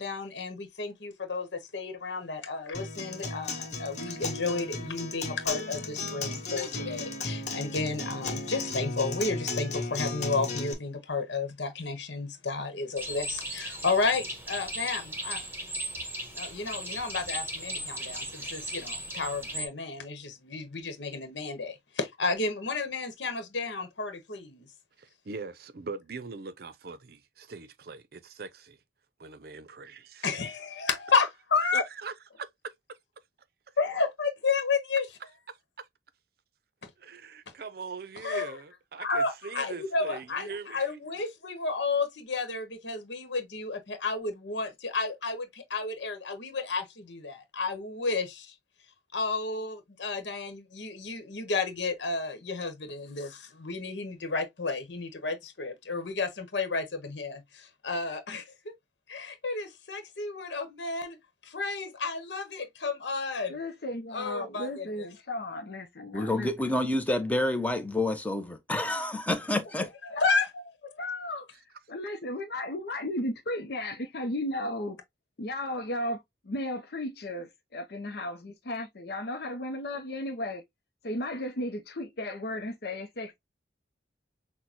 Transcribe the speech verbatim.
lockdown, and we thank you for those that stayed around, that uh, listened. Uh, uh, we enjoyed you being a part of this room for today. And again, um, just thankful. We are just thankful for having you all here, being a part of God Connections. God is over this. All right, uh, fam. Uh, uh, you know, you know, I'm about to ask Mandy countdown since this, you know, Power of Prayer Man. It's just we, we just making it Man Day. Uh, again, one of the man's count us down. Party, please. Yes, but be on the lookout for the stage play. It's sexy when a man prays. I can't with you. Come on here. I can see I, this you know, thing. I, I wish we were all together because we would do a. I would want to. I I would. I would air. We would actually do that. I wish. Oh, uh, Diane, you you you got to get uh your husband in this. We need he need to write the play. He need to write the script, or we got some playwrights up in here. Uh, it is sexy when a man prays. I love it. Come on. Listen, oh my listen, goodness. Sean, listen. We're gonna get. We're gonna use that Barry White voiceover. But listen, we might we might need to tweak that because you know y'all y'all. male preachers up in the house, these pastors, y'all know how the women love you anyway. So you might just need to tweak that word and say it's sex.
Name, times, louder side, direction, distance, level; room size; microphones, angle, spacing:
voice 1, 0.0-15.5 16.3-24.7 30.2-31.8 33.8-35.1 38.2-38.5 39.0-48.5 49.1-58.7 59.1-61.2 61.4-63.5 64.1-65.1 70.1-70.5, left 4 dB, 75° left, 1.0 m, -32 dB
Acoustic guitar, 2.7-10.7, left 3 dB, 40° left, 1.2 m, -35 dB
sound 1, 13.0-19.7, right 1 dB, 10° right, 1.0 m, -37 dB
voice 2, 25.0-28.8 29.2-30.3 31.7-33.0 35.5-35.9 37.0-41.0, right 4 dB, 55° right, 0.5 m, -41 dB
voice 3, 63.5-66.8 70.1-70.4 70.9-75.0 75.4-77.5 77.7-80.6 81.0-83.4, left 1 dB, 60° left, 0.6 m, -35 dB
voice 4, 66.1-69.9, left 1 dB, 10° left, 0.7 m, -28 dB
6.2 x 2.1 x 2.9 m
head